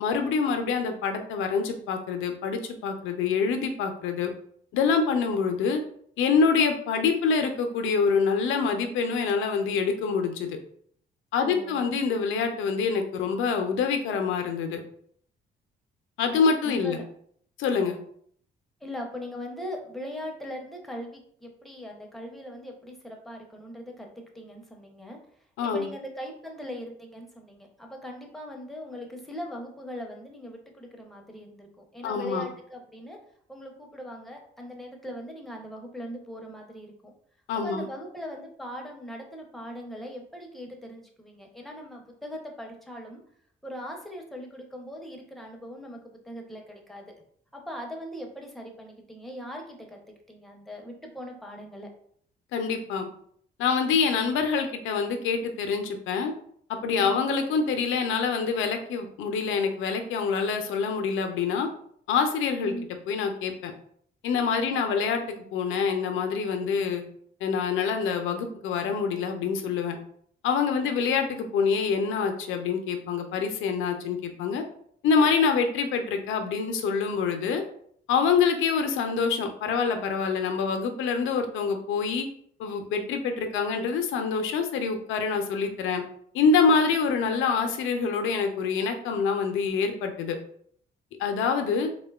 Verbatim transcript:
மறுபடியும் மறுபடியும் அந்த படத்த வரைஞ்சு பார்க்கிறது, படிச்சு பார்க்கிறது, எழுதி பார்க்கிறது. இதெல்லாம் பண்ணும்பொழுது, என்னுடைய படிப்புல இருக்கக்கூடிய ஒரு நல்ல மதிப்பெண்ணும் என்னால வந்து எடுக்க முடிஞ்சது. அதுக்கு வந்து இந்த விளையாட்டு வந்து எனக்கு ரொம்ப உதவிகரமா இருந்தது. அது மட்டும் இல்ல. இப்ப சொல்லுங்க. இல்ல அப்போ நீங்க வந்து விளையாட்டுலருந்து கல்வி எப்படி அந்த கல்வியில வந்து எப்படி சிறப்பா இருக்கணுன்றத கத்துக்கிட்டீங்கன்னு சொன்னீங்க. ஆ. இப்ப நீங்க அந்த கைப்பந்துல இருந்தீங்கன்னு சொன்னீங்க. அப்ப கண்டிப்பா வந்து உங்களுக்கு சில வகுப்புகள வந்து நீங்க விட்டுக் குடுக்குற மாதிரி இருந்திருக்கும். ஏன்னா ஆமா, விளையாட்டுக்கு அப்படின்னு உங்கள கூப்பிடுவாங்க. அந்த நேரத்துல வந்து நீங்க அந்த வகுப்புல இருந்து போற மாதிரி இருக்கும். அப்ப ஆமா. அந்த வகுப்புல வந்து பாடம் நடத்துன பாடங்கள எப்படி கேட்டு தெரிஞ்சுக்குவீங்க? ஏன்னா நம்ம புத்தகத்த படிச்சாலும், ஒரு ஆசிரியர் சொல்லிக் குடுக்கும்போது இருக்கிற அனுபவம் நமக்கு புத்தகத்துல கிடைக்காது. அப்ப அத வந்து எப்படி சரி பண்ணிக்கிட்டீங்க? யார்கிட்ட கத்துக்கிட்டீங்க அந்த விட்டு போன பாடங்கள? கண்டிப்பா. நான் வந்து என் நண்பர்கள் கிட்ட வந்து கேட்டு தெரிஞ்சுப்பேன். அப்படி அவங்களுக்கும் தெரியல, என்னால வந்து விளக்கி முடியல, எனக்கு விளக்கி அவங்களால சொல்ல முடியல அப்படின்னா, ஆசிரியர்கள் கிட்ட போய் நான் கேட்பேன். இந்த மாதிரி நான் விளையாட்டுக்கு போனேன். இந்த மாதிரி வந்து நான் என்னால அந்த வகுப்புக்கு வர முடியல அப்படின்னு சொல்லுவேன். அவங்க வந்து "விளையாட்டுக்கு போனியே என்ன ஆச்சு?" அப்படின்னு கேட்பாங்க. "பரிசு என்ன ஆச்சுன்னு?" கேட்பாங்க. இந்த மாரி நான் வெற்றி பெற்றிருக்கேன் அப்படின்னு சொல்லும் பொழுது, அவங்களுக்கே ஒரு சந்தோஷம். பரவால்ல, பரவால்ல. நம்ம வகுப்புல இருந்து ஒருத்தவங்க போயி வ் வெற்றி பெற்றிருக்காங்கன்றது சந்தோஷம். சரி உட்காரு நான் சொல்லி தரேன். இந்த மாதிரி ஒரு நல்ல ஆசிரியர்களோட எனக்கு ஒரு இணக்கம்லாம் வந்து ஏற்பட்டது. அதாவது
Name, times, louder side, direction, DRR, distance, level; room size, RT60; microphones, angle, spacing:
voice 1, 0.0-4.3 4.7-5.8 6.2-10.6 11.3-14.8 16.2-17.0 17.6-18.0 25.6-25.9 32.0-32.5 37.5-37.9 52.5-53.1 53.6-56.3 56.7-61.7 62.1-62.7 63.1-63.7 64.2-67.0 67.4-70.0 70.4-74.6 75.0-77.6 78.1-82.3 82.6-86.0 86.3-90.4 91.2-91.9, left 5 dB, 85° left, 6 dB, 0.4 m, -26 dB
voice 2, 11.4-12.0 16.6-17.1 18.8-24.1 24.3-25.2 25.6-33.2 33.5-37.1 37.6-43.2 43.6-46.0 46.2-47.1 47.5-50.0 50.3-51.9 57.0-57.2 62.6-62.8 64.6-64.8 70.8-70.9, equal, ahead, 1 dB, 0.5 m, -40 dB
2.8 x 2.1 x 2.2 m, 0.63 s
cardioid pair, 90°, 20 cm